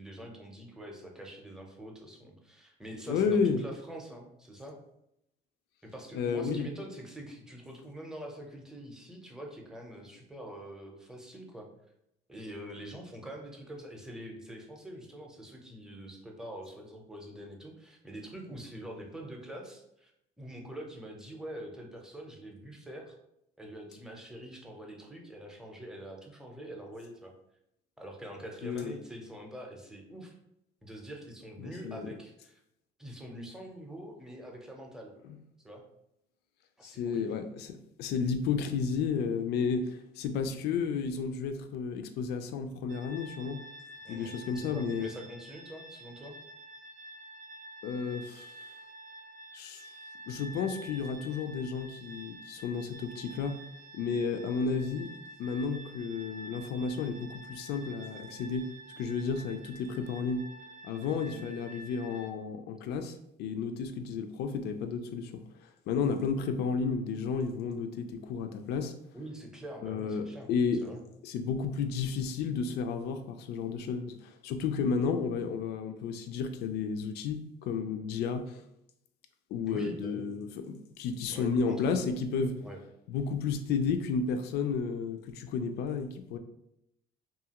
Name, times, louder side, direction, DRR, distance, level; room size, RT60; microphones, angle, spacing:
voice 1, 0.0-4.8 5.8-11.7 12.3-20.1 20.4-23.1 23.6-27.3 28.0-30.4 30.8-32.6 33.0-35.1 35.6-35.8 36.8-37.3 44.0-46.4 61.2-61.4 69.1-70.5 70.8-71.0 79.7-80.3 81.3-81.8 82.6-82.8, equal, 5° right, 0 dB, 0.6 m, -45 dB
voice 2, 3.1-3.6 6.1-6.7 28.6-29.0 31.6-32.1 36.8-43.6 44.1-45.1 47.8-48.5 49.5-49.9 50.3-53.6 53.9-55.1 55.4-58.7 59.0-60.4 60.8-65.4 65.9-68.9 69.8-70.8 71.2-78.6 79.5-82.6 83.1-86.4, left 5 dB, 75° left, 7 dB, 0.4 m, -32 dB
sound 1, 42.9-62.3, right 1 dB, 55° right, 0.4 m, -49 dB
2.7 x 2.4 x 2.8 m, 0.81 s
cardioid pair, 110°, 17 cm